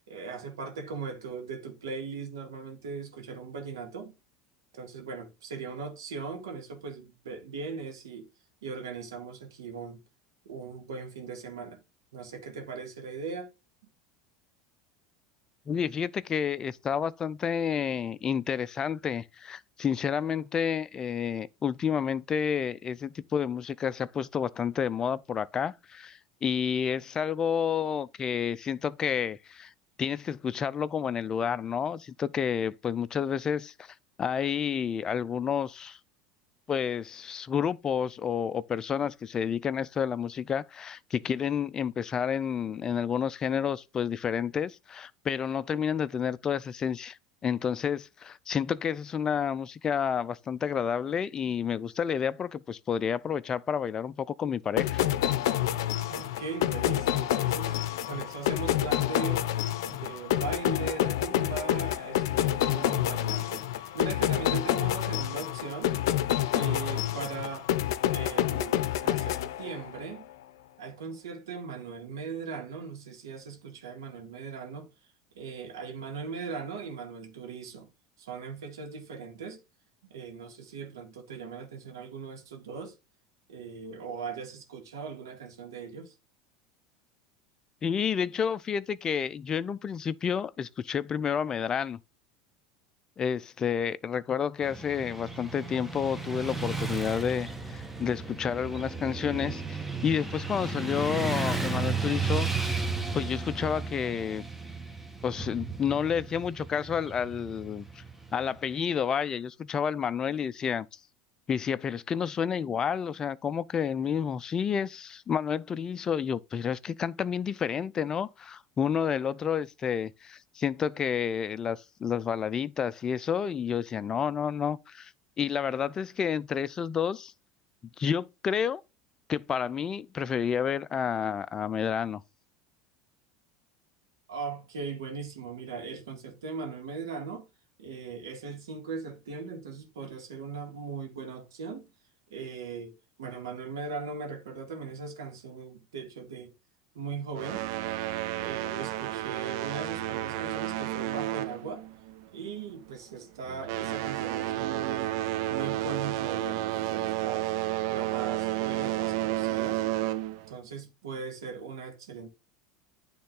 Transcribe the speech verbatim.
eh, hace parte como de tu, de tu playlist normalmente escuchar un vallenato. Entonces, bueno, sería una opción, con eso pues ve- vienes y, y organizamos aquí un, un buen fin de semana. No sé qué te parece la idea. Oye, fíjate que está bastante interesante. Sinceramente, eh, últimamente ese tipo de música se ha puesto bastante de moda por acá y es algo que siento que tienes que escucharlo como en el lugar, ¿no? Siento que pues muchas veces hay algunos pues grupos o, o personas que se dedican a esto de la música que quieren empezar en, en algunos géneros pues diferentes, pero no terminan de tener toda esa esencia. Entonces, siento que esa es una música bastante agradable y me gusta la idea porque pues podría aprovechar para bailar un poco con mi pareja. Ok, buenísimo. Entonces, con eso hacemos plan de, de baile, de rumba, escuchamos un vallenato. Mira que también te tengo una segunda opción eh, para en septiembre. Hay concierto de Manuel Medrano. No sé si has escuchado de Manuel Medrano. Eh, hay Manuel Medrano y Manuel Turizo. Son en fechas diferentes. Eh, no sé si de pronto te llama la atención alguno de estos dos eh, o hayas escuchado alguna canción de ellos. Y de hecho, fíjate que yo en un principio escuché primero a Medrano. Este, recuerdo que hace bastante tiempo tuve la oportunidad de, de escuchar algunas canciones y después cuando salió Emanuel Turizo, pues yo escuchaba que pues no le decía mucho caso al, al, al apellido, vaya, yo escuchaba al Manuel y decía, y decía, pero es que no suena igual, o sea, ¿cómo que el mismo? Sí, es Manuel Turizo, y yo, pero es que cantan bien diferente, ¿no? Uno del otro, este, siento que las, las baladitas y eso, y yo decía, no, no, no. Y la verdad es que entre esos dos, yo creo que para mí preferiría ver a, a Medrano. Ok, buenísimo. Mira, el concierto de Manuel Medrano eh, es el cinco de septiembre, entonces podría ser una muy buena opción. Eh, bueno, Manuel Medrano me recuerda también esas canciones, de hecho, de muy joven. Eh, escuché una de sus primeras canciones que fue Bajo el Agua y pues esta, esa canción es muy, muy icónica, digamos, de la, la más, de las más conocidas. Entonces puede ser una excelente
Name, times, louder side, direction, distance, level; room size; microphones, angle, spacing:
voice 1, 0.1-4.1 4.7-8.3 8.6-10.0 10.5-11.8 12.1-13.5 56.1-57.8 58.1-59.4 59.9-63.6 63.9-66.0 66.5-67.7 68.1-70.3 70.8-74.9 75.4-77.9 78.2-79.6 80.1-82.9 83.5-86.1 134.3-137.5 137.8-141.9 142.3-146.5 146.9-147.7 148.4-151.8 152.3-155.1 155.5-157.5 157.9-159.8 160.5-162.3, right 5 dB, 90° right, 2.0 m, -39 dB
voice 2, 15.7-29.7 30.0-36.0 36.7-47.2 47.4-55.1 87.8-92.0 93.2-102.7 103.1-104.4 105.2-108.0 108.3-110.9 111.5-125.1 125.4-127.3 128.0-128.8 129.3-132.2, left 7 dB, 30° left, 0.5 m, -30 dB
sound 1, 54.8-70.1, left 12 dB, 80° left, 0.6 m, -28 dB
Motorcycle / Traffic noise roadway noise, 94.6-108.7, right 4 dB, 10° right, 1.3 m, -34 dB
sound 2, 147.4-152.2 152.6-152.9 153.5-160.5, right 14 dB, 70° right, 0.6 m, -31 dB
9.4 x 3.7 x 3.8 m
hypercardioid pair, 95°, 2 cm